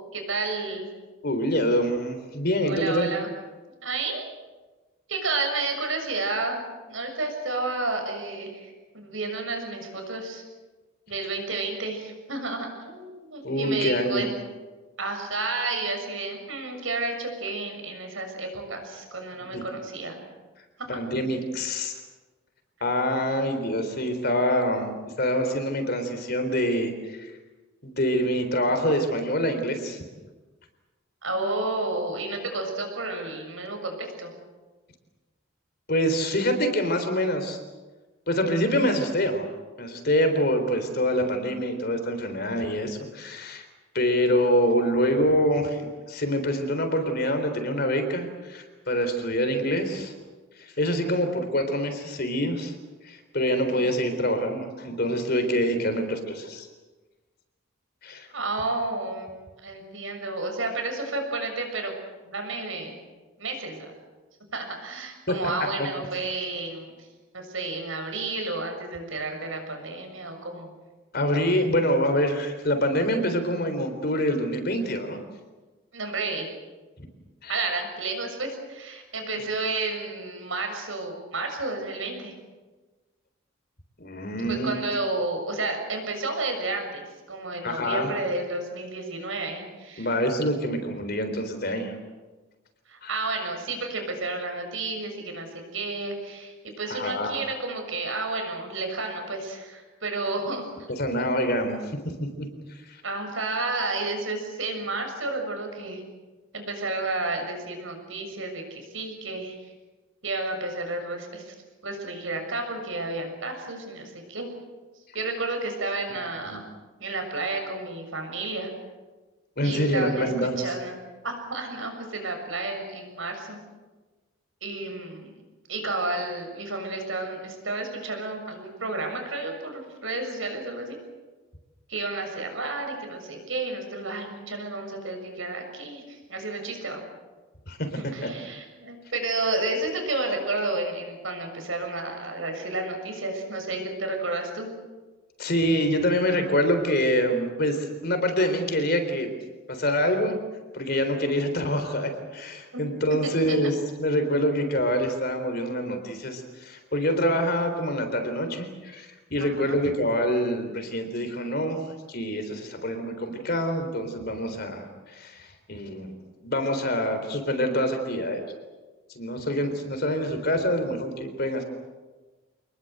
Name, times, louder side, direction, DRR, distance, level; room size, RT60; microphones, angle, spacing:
voice 1, 0.1-0.9 2.6-3.3 3.8-4.3 5.1-6.6 6.9-10.4 11.1-14.3 15.0-20.2 20.8-21.0 23.2-23.3 31.2-34.3 53.7-54.0 58.3-59.3 59.6-61.9 62.2-63.0 63.4-63.9 64.5-67.1 67.3-70.7 75.9-76.5 77.5-82.3 84.5-90.1 92.9-100.9 101.2-101.3 103.0-106.0 106.5-109.7 110.2-111.5 111.8-114.5 115.1-116.6 117.0-118.7 119.6-121.0 121.2-123.6 124.6-125.3 125.7-131.0 131.9-137.0 138.0-144.7 152.7-152.8 153.2-153.6 159.4-159.8, right 2 dB, 70° right, 4 dB, 6.8 m, -31 dB
voice 2, 1.2-3.1 13.4-14.3 19.5-19.6 20.9-21.9 22.8-27.3 27.8-30.0 35.9-37.6 38.3-39.5 39.8-43.7 43.9-50.1 50.6-52.7 53.0-56.7 58.0-58.3 65.3-65.4 71.1-75.2 77.0-77.1 77.4-77.6 84.0-84.8 87.6-88.1 90.0-91.9 93.0-93.1 96.9-97.4 100.9-101.8 102.0-102.5 102.9-103.0 116.5-116.6 119.6-120.7 137.7-138.3 145.4-149.3 149.7-150.4 150.7-161.8 162.1-166.1 166.4-168.4 169.2-171.6, equal, 50° left, 7 dB, 3.9 m, -26 dB
27.5 x 20.5 x 7.9 m, 1.2 s
head